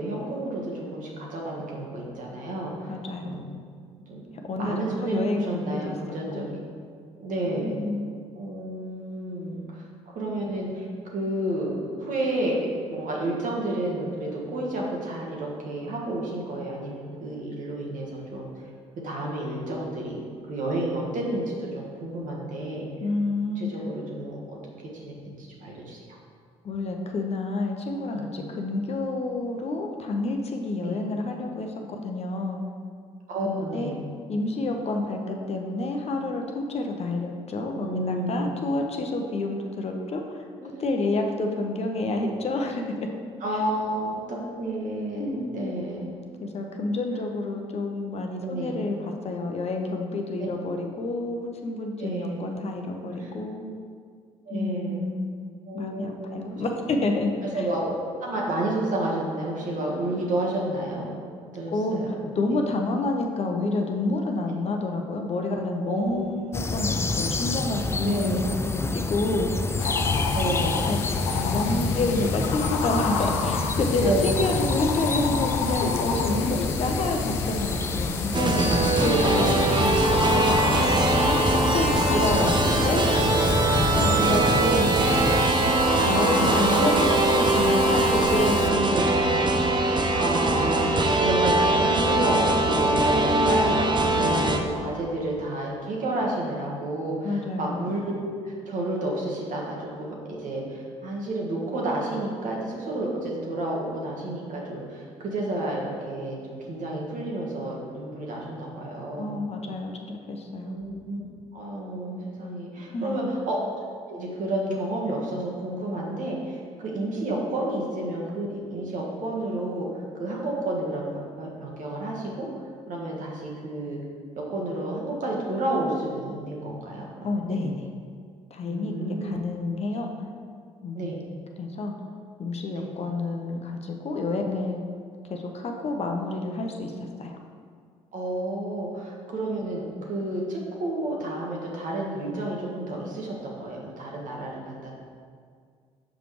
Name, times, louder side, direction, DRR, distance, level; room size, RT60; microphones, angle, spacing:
voice 1, 0.0-2.9 3.2-3.4 4.1-4.2 4.6-6.6 7.2-7.8 8.3-9.8 10.1-12.6 12.9-18.5 19.0-20.2 20.5-22.9 23.6-24.6 24.9-26.0 28.1-28.3 30.8-31.0 33.3-34.0 37.8-38.3 40.6-40.9 43.4-46.1 46.8-47.0 48.4-48.8 50.4-50.5 52.0-52.4 53.2-53.3 54.5-55.1 55.7-56.4 57.5-61.1 61.5-62.2 62.5-62.6 64.6-64.7 65.8-66.2 68.0-68.4 70.0-70.8 71.3-72.0 74.0-74.2 76.5-76.6 78.6-78.7 79.1-79.3 79.6-79.8 82.4-82.5 85.9-86.6 88.8-89.1 90.1-109.4 110.6-111.2 111.5-113.6 114.0-121.0 121.4-122.5 122.9-124.0 124.4-127.6 128.7-129.4 130.9-131.2 132.8-132.9 138.1-144.9, right 1 dB, 55° right, -2 dB, 1.4 m, -31 dB
voice 2, 2.9-3.4 4.5-6.0 6.3-6.4 7.4-8.1 23.0-23.7 26.6-32.6 33.4-34.0 34.3-40.4 40.8-43.1 45.2-45.9 46.4-53.7 54.5-55.4 55.7-57.6 61.7-69.5 70.9-71.0 71.5-78.6 79.0-80.8 81.2-83.2 83.9-85.1 86.0-89.7 93.3-93.7 97.2-97.9 109.2-110.7 112.9-113.3 127.2-127.9 128.5-128.9 129.2-130.1 130.8-131.1 131.6-131.9 132.4-134.8 135.3-137.4, left 2 dB, 40° left, 3 dB, 0.8 m, -29 dB
sound 1, 66.5-85.5, left 3 dB, 15° left, 0.4 m, -28 dB
sound 2, 69.8-88.7, left 5 dB, 80° left, 0.4 m, -30 dB
sound 3, 78.3-94.6, right 2 dB, 30° right, 0.7 m, -22 dB
6.4 x 5.0 x 3.2 m, 2.1 s
hypercardioid pair, 50°, 16 cm